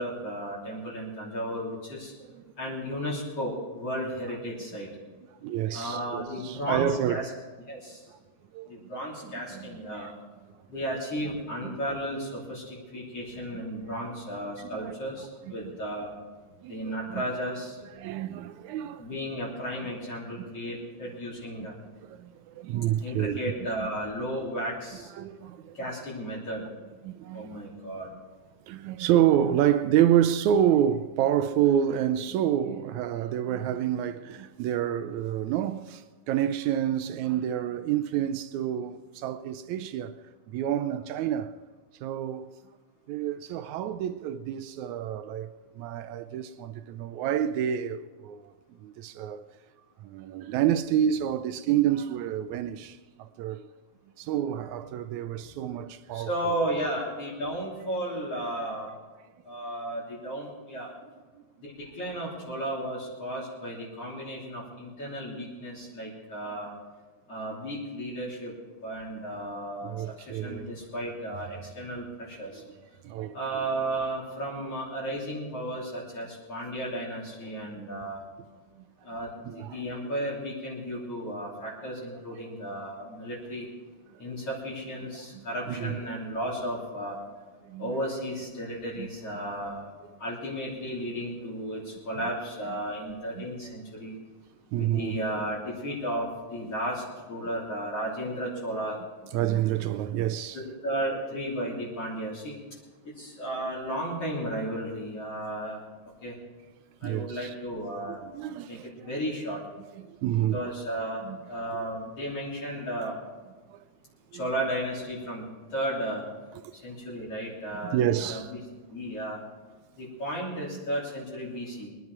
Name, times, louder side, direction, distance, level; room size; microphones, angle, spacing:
voice 1, 0.0-2.1 2.6-4.9 5.7-7.3 7.7-8.0 8.7-10.1 10.7-16.1 16.7-17.8 19.0-21.8 23.0-25.1 25.7-26.7 27.3-28.1 56.1-59.0 59.4-60.9 61.6-66.7 67.3-68.5 68.8-72.6 73.3-78.2 79.0-83.7 84.2-87.2 87.8-89.9 90.2-94.2 94.8-99.0 100.5-102.6 103.0-105.8 106.2-106.3 107.0-108.3 108.6-109.6 110.5-113.2 114.3-115.4 115.7-116.2 116.8-118.0 118.3-118.4 118.9-119.4 120.0-121.9, right 1 dB, 45° left, 4.1 m, -34 dB
voice 2, 5.4-7.3 8.1-8.2 8.5-8.7 9.2-10.1 11.7-11.8 13.5-13.6 13.9-14.0 14.6-14.9 15.5-15.6 16.6-17.2 18.0-19.2 22.0-23.5 23.8-23.9 25.1-25.8 27.0-27.6 28.7-40.2 40.5-41.5 42.0-42.5 43.1-45.5 45.8-48.5 48.8-49.5 50.0-53.7 54.2-56.3 69.8-70.7 73.0-73.6 79.5-79.8 84.2-84.3 85.3-86.0 87.6-87.9 89.0-89.1 93.4-93.5 94.7-95.2 99.3-100.6 107.0-107.5 108.3-108.9 109.9-110.6 111.2-111.4 113.7-113.8 114.3-114.4 117.8-118.5, right 10 dB, 80° right, 1.7 m, -28 dB
24.0 x 10.5 x 4.7 m
omnidirectional pair, 3.8 m